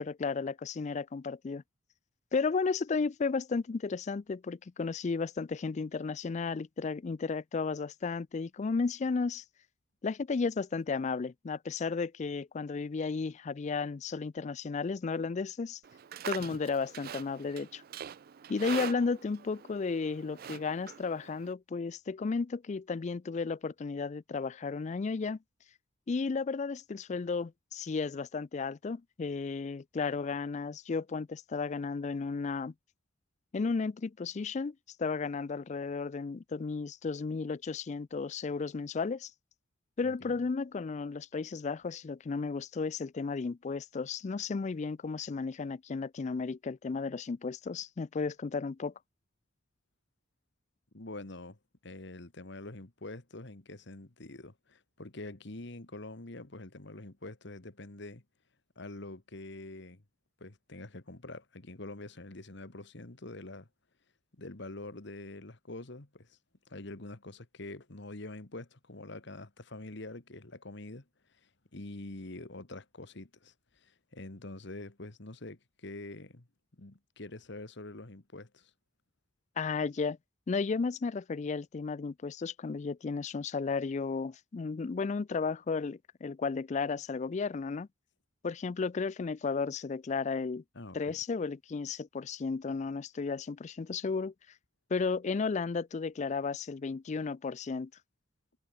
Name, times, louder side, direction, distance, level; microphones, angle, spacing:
voice 1, 0.0-1.6 2.3-9.4 10.0-15.8 16.3-17.8 18.5-25.4 26.1-32.7 33.5-39.3 40.0-48.9 79.6-80.2 80.5-87.9 88.4-90.6 90.9-94.3 94.9-97.9, left 4 dB, 35° left, 0.4 m, -33 dB
Livestock farm animals working animals, 15.8-21.5, right 8 dB, 50° right, 0.4 m, -44 dB
voice 2, 40.0-40.3 50.9-51.6 51.8-58.2 58.7-60.0 60.4-63.7 64.3-66.4 66.7-71.0 71.7-76.5 76.8-78.7 90.7-91.1, left 2 dB, 60° left, 1.7 m, -45 dB
head